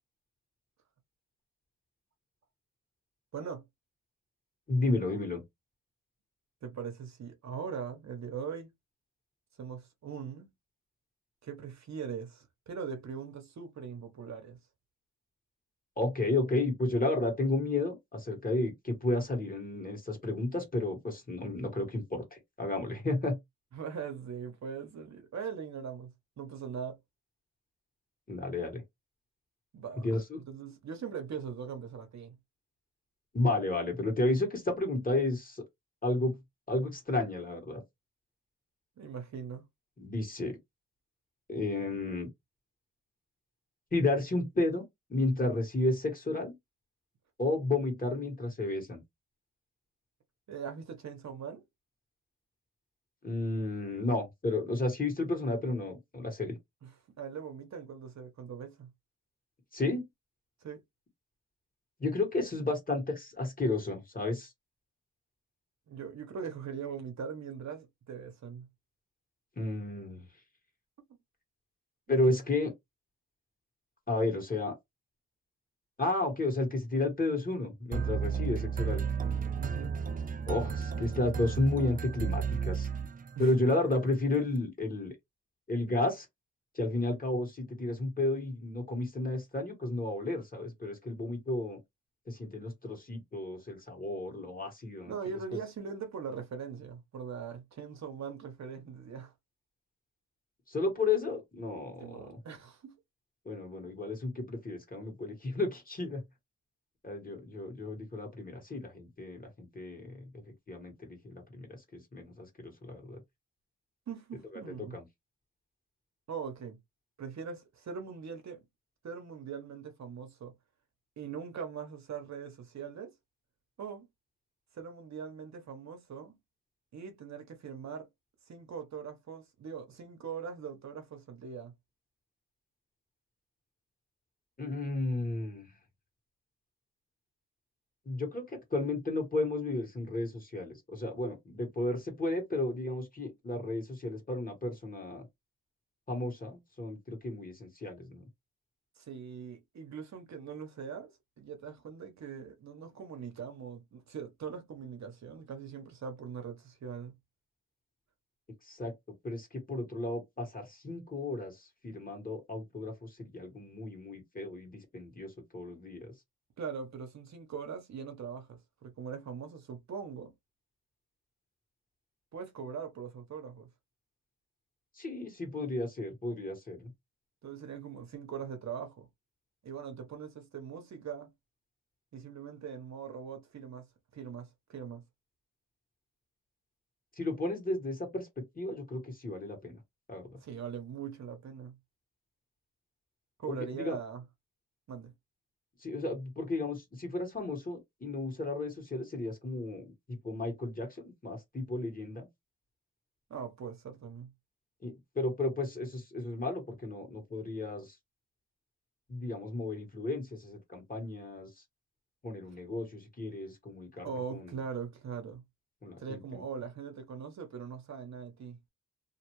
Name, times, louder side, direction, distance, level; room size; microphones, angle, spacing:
voice 1, 3.3-3.6 6.6-8.7 9.6-10.5 11.4-14.6 23.7-26.1 26.4-27.0 29.7-30.1 30.5-32.4 39.0-39.6 50.5-51.6 56.8-56.9 57.2-58.9 60.6-60.8 65.9-68.7 79.6-80.0 83.4-83.5 95.1-99.3 102.0-103.0 114.1-115.0 116.3-116.8 117.2-118.6 119.0-120.5 121.2-123.1 123.8-124.1 124.7-126.4 126.9-128.1 128.5-131.7 149.0-157.1 166.6-170.3 172.3-173.7 177.4-179.1 179.6-181.3 182.1-183.9 184.1-185.0 190.4-191.8 193.4-194.2 194.9-195.1 203.3-204.3 214.0-215.4 216.0-218.6, right 7 dB, 65° right, 0.8 m, -41 dB
voice 2, 4.7-5.4 16.0-23.4 28.3-28.8 30.0-30.4 33.3-35.6 36.0-36.4 36.7-37.8 40.0-40.6 41.5-42.3 43.9-44.8 45.1-46.6 47.4-49.0 53.2-56.6 59.7-60.0 62.0-64.5 69.6-70.3 72.1-72.7 74.1-74.7 76.0-79.0 80.5-82.9 83.4-85.1 85.7-86.3 86.7-91.8 92.3-95.4 100.7-102.3 103.4-106.2 107.0-113.2 114.8-115.0 134.6-135.8 138.0-145.3 146.1-148.2 158.6-158.9 159.2-166.1 174.9-176.9 187.2-189.8 190.1-190.4 193.5-194.0 195.8-202.3 204.8-208.0 209.1-211.5 212.2-214.6 215.8-216.4, left 2 dB, 30° left, 1.3 m, -33 dB
sound 1, 77.9-83.6, right 6 dB, 30° right, 0.4 m, -33 dB
2.6 x 2.4 x 3.0 m
wide cardioid pair, 105°, 30 cm